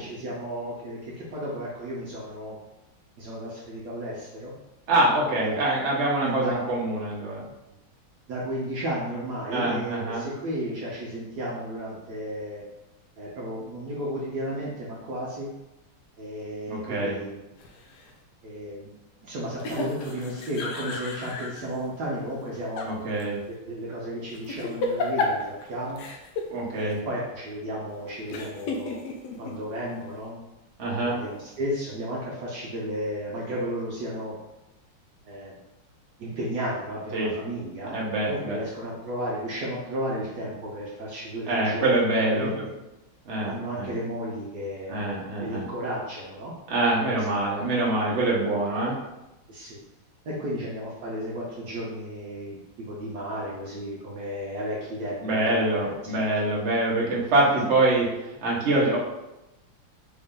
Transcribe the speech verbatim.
ci siamo, che, che, che poi dopo, ecco, io mi sono, mi sono trasferito all'estero. Ah, ok, eh, abbiamo una cosa in comune allora. Da quindici anni ormai, ah, e uh-huh. qui cioè, ci sentiamo durante, eh, proprio, non dico quotidianamente, ma quasi. E, ok. Quindi, e, insomma, sappiamo tutto di noi stessi, come se ci anche siamo lontani, comunque siamo okay. delle cose che ci diciamo nella vita, sappiamo. Ok. E poi ci vediamo, ci vediamo quando vengono, no? Uh-huh. Spesso andiamo anche a farci delle, magari loro siano impegnati per sì. la famiglia, è bello, riescono a trovare, riusciamo a trovare il tempo per farci due eh, quello è bello. Eh, hanno anche eh. le mogli che eh, eh, li incoraggiano, no? Eh, meno male, meno male, quello è buono, eh? Sì. E quindi ci andiamo a fare sei quattro giorni tipo di mare, così come ai vecchi tempi. Bello, bello, bello, perché infatti poi anch'io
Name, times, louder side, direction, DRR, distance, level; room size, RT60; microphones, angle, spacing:
voice 1, 0.0-2.6 3.2-4.5 5.4-5.6 6.2-6.6 8.3-12.6 13.2-15.5 16.2-17.4 18.4-18.9 19.2-23.2 23.7-26.0 26.7-29.0 29.4-30.4 31.0-34.3 35.2-35.6 36.2-38.0 38.3-41.9 42.2-42.5 43.4-45.1 45.4-46.5 46.9-47.2 47.5-47.8 48.6-48.7 49.5-49.8 50.2-55.9, equal, 65° right, -5 dB, 1.2 m, -33 dB
voice 2, 4.9-7.4 9.5-10.2 16.7-17.2 22.8-23.4 26.5-27.0 30.8-31.2 37.1-37.3 37.9-38.6 41.5-42.5 43.2-43.9 44.9-45.7 46.7-49.0 55.2-59.0, right 2 dB, 45° right, -4 dB, 1.0 m, -25 dB
sound 1, 17.6-18.1 19.6-21.7 22.4-22.9 23.2-23.3 24.3-25.6 26.0-26.5 26.9-27.0 28.3-29.6, left 3 dB, 70° left, 1.0 m, -32 dB
4.2 x 2.6 x 3.6 m, 0.94 s
omnidirectional pair, 2.2 m